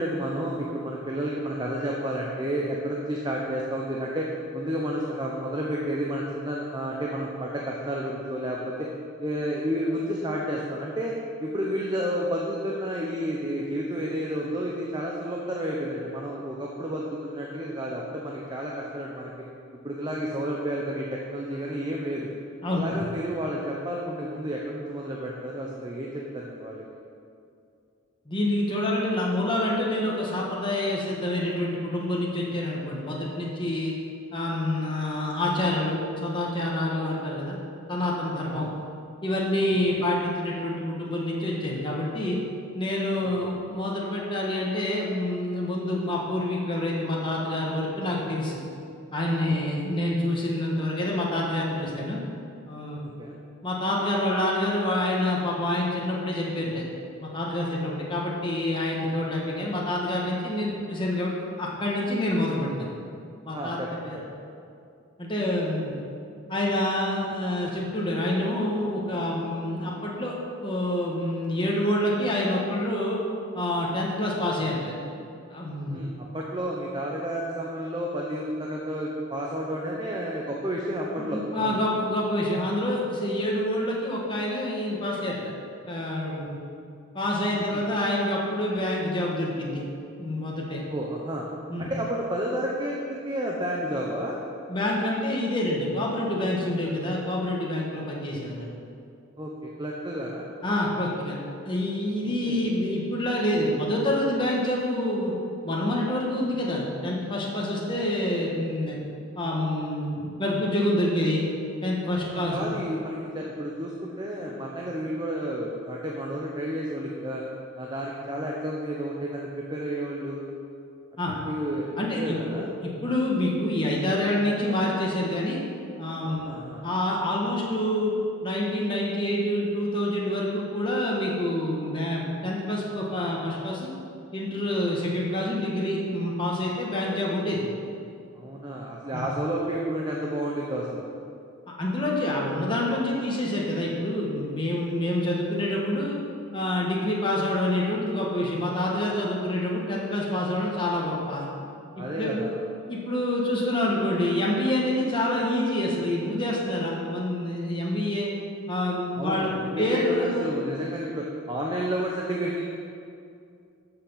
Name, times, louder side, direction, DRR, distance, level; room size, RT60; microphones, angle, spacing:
voice 1, 0.0-8.9 9.2-11.1 11.4-19.3 19.8-22.3 22.7-26.8 38.5-38.7 39.9-40.1 43.2-43.6 49.5-49.6 53.0-53.4 63.5-64.4 75.9-81.8 86.5-86.6 87.6-87.8 90.9-91.5 91.8-94.4 99.4-99.5 99.8-100.5 102.2-102.6 112.1-117.4 117.8-120.5 121.2-122.7 126.2-126.9 138.3-141.1 151.9-152.6 159.2-162.7, equal, 20° right, -2 dB, 0.9 m, -31 dB
voice 2, 22.6-23.0 28.3-33.9 34.3-37.6 37.9-38.7 39.2-42.4 42.7-48.6 49.1-52.2 52.7-53.0 53.6-56.8 57.2-62.7 63.4-64.2 65.2-65.9 66.5-70.4 70.6-73.2 73.5-74.9 75.5-76.0 81.2-85.4 85.9-86.5 87.1-89.8 90.2-90.8 91.7-91.9 94.7-98.7 100.6-101.4 101.6-105.3 105.6-109.0 109.3-111.5 111.8-112.8 121.2-121.3 122.0-125.6 126.0-128.1 128.4-133.9 134.3-137.7 139.1-139.2 141.8-146.2 146.5-151.5 152.0-152.4 152.9-158.3 158.7-160.5, left 1 dB, 25° left, -3 dB, 1.5 m, -27 dB
13.0 x 5.9 x 5.7 m, 2.4 s
head